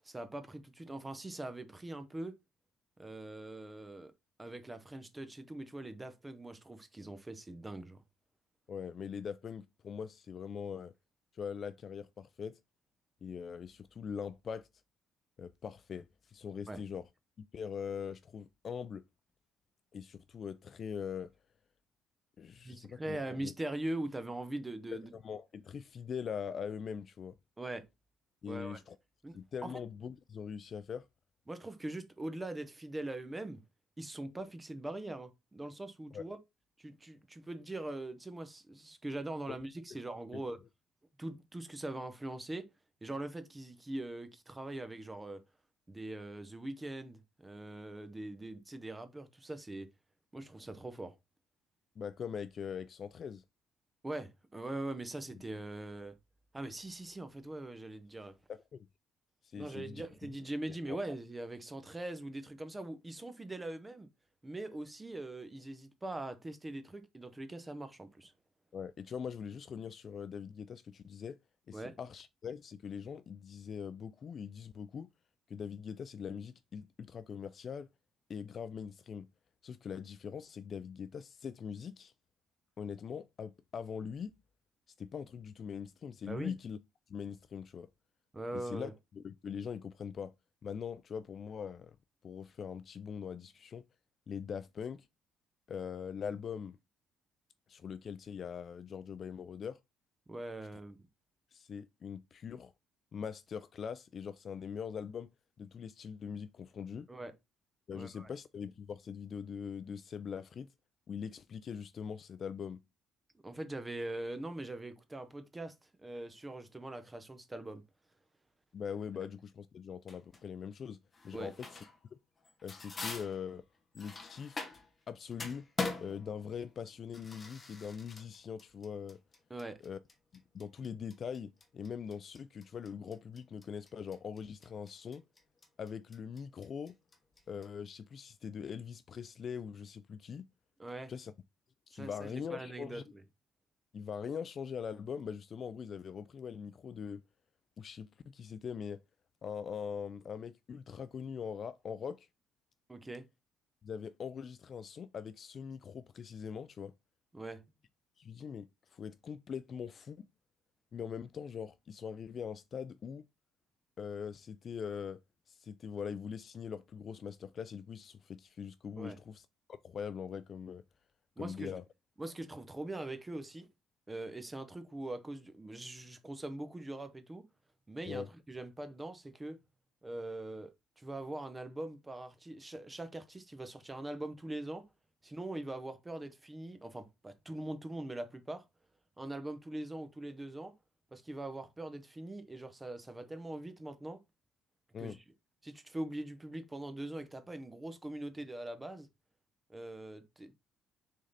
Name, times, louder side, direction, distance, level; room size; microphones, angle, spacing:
voice 1, 0.0-2.4 3.0-4.1 4.4-8.0 16.7-16.8 22.6-25.1 27.6-27.8 28.5-28.8 29.2-29.8 31.5-33.6 34.0-36.4 36.8-40.6 41.2-42.7 43.0-45.4 45.9-49.9 50.3-51.1 54.0-56.1 56.5-58.3 59.5-64.1 64.4-68.3 71.7-72.0 86.3-86.5 88.3-88.9 100.3-101.0 107.1-107.3 107.9-108.3 113.4-115.7 116.0-117.8 121.3-121.5 129.5-129.8 140.8-141.1 141.9-143.2 152.9-153.2 157.3-157.6 169.0-169.2 171.4-171.7 172.2-173.7 174.1-177.4 177.9-179.6 180.0-184.8 185.2-188.6 189.2-190.7 191.1-194.2 195.0-195.2 195.6-199.1 199.7-200.6, right 1 dB, 10° right, 0.9 m, -42 dB
voice 2, 8.7-10.9 11.3-12.6 13.2-14.7 15.4-17.0 17.5-19.0 19.9-21.3 22.4-23.5 24.9-27.4 28.4-29.0 29.3-31.1 36.1-36.2 40.3-40.4 52.0-53.4 55.3-55.4 58.5-58.9 59.4-60.3 60.9-61.0 68.7-71.4 71.7-75.1 75.5-77.9 78.3-79.3 79.6-82.1 82.8-84.3 85.0-86.8 87.1-87.9 88.5-90.3 90.6-92.0 92.2-93.8 94.3-95.1 95.7-96.8 97.7-99.8 100.7-100.8 101.5-102.7 103.1-105.3 105.6-107.1 107.9-110.7 111.1-112.8 118.7-121.0 121.2-121.8 122.6-123.6 123.9-124.6 125.1-125.6 126.0-129.2 129.8-130.0 130.3-135.2 135.8-137.0 137.5-140.5 141.1-141.3 141.9-143.0 143.9-147.2 147.8-149.0 149.4-152.3 153.8-156.9 158.2-160.3 160.9-163.3 164.0-165.2 165.5-170.8 171.4-171.8 178.1-178.3 194.9-195.2, left 7 dB, 35° left, 0.3 m, -42 dB
sound 1, 120.1-120.4 121.1-122.1 122.4-125.0 125.3-137.7, left 3 dB, 20° left, 1.1 m, -44 dB
6.5 x 3.8 x 4.1 m
cardioid pair, 160°, 0 cm